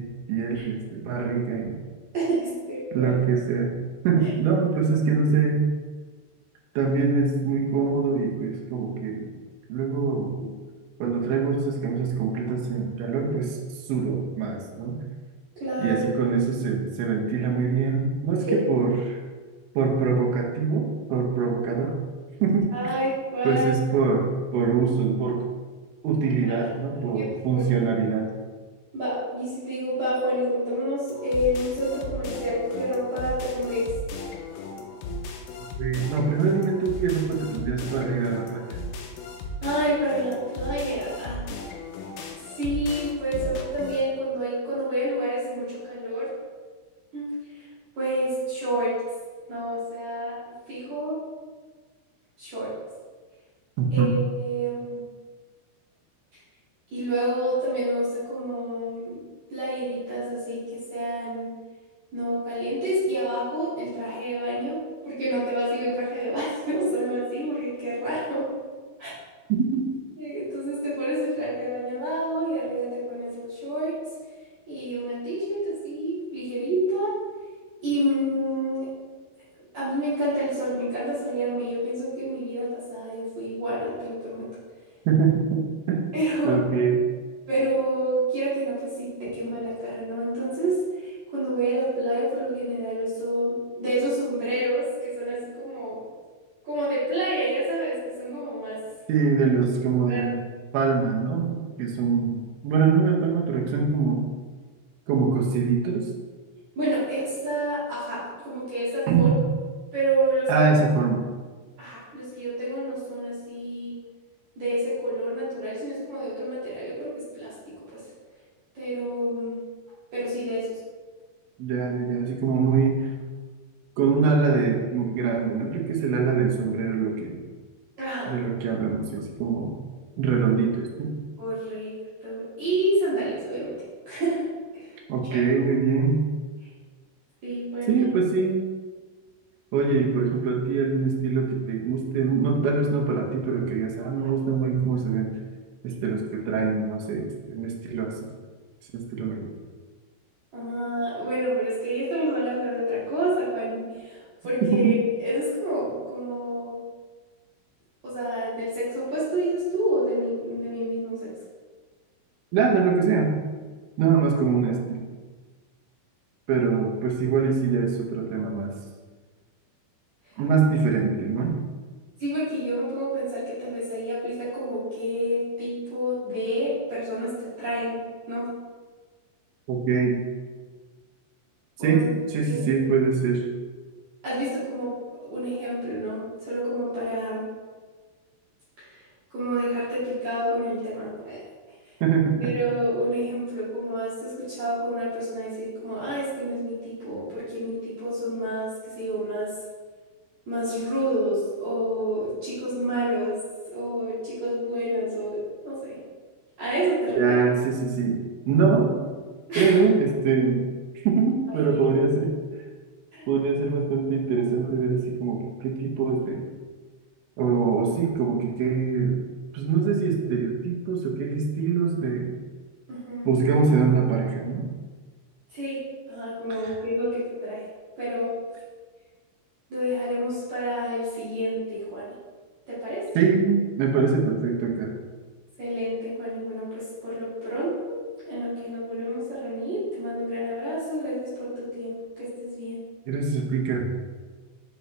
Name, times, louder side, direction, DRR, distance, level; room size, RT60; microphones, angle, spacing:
voice 1, 0.0-1.8 2.9-3.7 4.0-5.6 6.8-9.3 9.7-10.4 11.0-13.6 13.9-15.0 15.8-19.2 19.7-22.0 22.4-23.0 23.4-25.4 26.0-28.3 35.8-38.6 53.8-54.2 69.7-69.8 85.1-85.6 85.9-86.1 86.4-87.0 99.1-100.4 100.7-104.2 105.1-106.0 109.1-109.4 110.5-111.2 121.6-123.1 124.0-127.4 128.3-129.8 130.2-131.1 135.1-136.2 137.9-138.7 139.7-145.4 145.8-148.1 148.9-149.5 154.6-155.0 162.5-163.3 164.0-165.0 166.5-168.7 170.4-171.6 179.7-180.2 181.8-183.5 192.0-192.5 207.2-208.2 208.5-208.9 209.6-210.6 211.0-212.3 213.3-216.4 217.4-219.2 219.5-222.3 223.2-224.7 226.5-226.8 233.2-235.0 243.1-243.9, right 5 dB, 75° right, -1 dB, 3.2 m, -24 dB
voice 2, 2.1-3.1 10.4-10.5 15.6-16.0 18.5-18.6 22.7-23.7 26.4-26.7 27.1-27.3 27.5-27.6 28.9-33.8 39.6-41.4 42.6-46.3 47.1-47.3 48.0-48.9 49.5-50.4 50.7-51.2 52.4-52.7 53.9-55.0 56.9-59.2 59.5-61.5 62.1-64.8 65.0-68.4 69.0-69.1 70.2-73.9 74.7-77.2 77.8-78.9 79.7-84.4 86.1-86.6 87.5-90.7 91.0-96.0 96.6-98.8 100.1-100.2 106.8-108.2 108.4-109.3 109.9-110.7 111.8-113.9 114.6-117.1 117.3-118.0 118.7-119.6 120.1-120.8 128.0-128.4 131.4-132.0 132.2-133.7 134.1-134.4 134.7-134.8 137.4-138.1 150.5-154.2 154.4-154.9 155.2-156.8 158.0-161.2 172.2-178.0 178.3-178.5 181.8-182.0 182.4-182.6 184.2-184.9 185.2-186.2 186.5-187.4 189.3-191.4 192.4-198.7 199.0-199.5 200.5-203.4 203.7-205.4 205.6-205.8 206.6-207.3 209.5-209.8 211.5-211.8 222.9-223.3 225.5-225.8 226.1-227.6 228.0-228.3 229.7-232.1 232.7-233.2 235.6-238.0 238.2-242.8, right 1 dB, 50° right, -11 dB, 2.6 m, -28 dB
sound 1, 31.1-44.0, left 1 dB, 90° left, 2.6 m, -36 dB
7.7 x 5.4 x 3.3 m, 1.4 s
omnidirectional pair, 5.8 m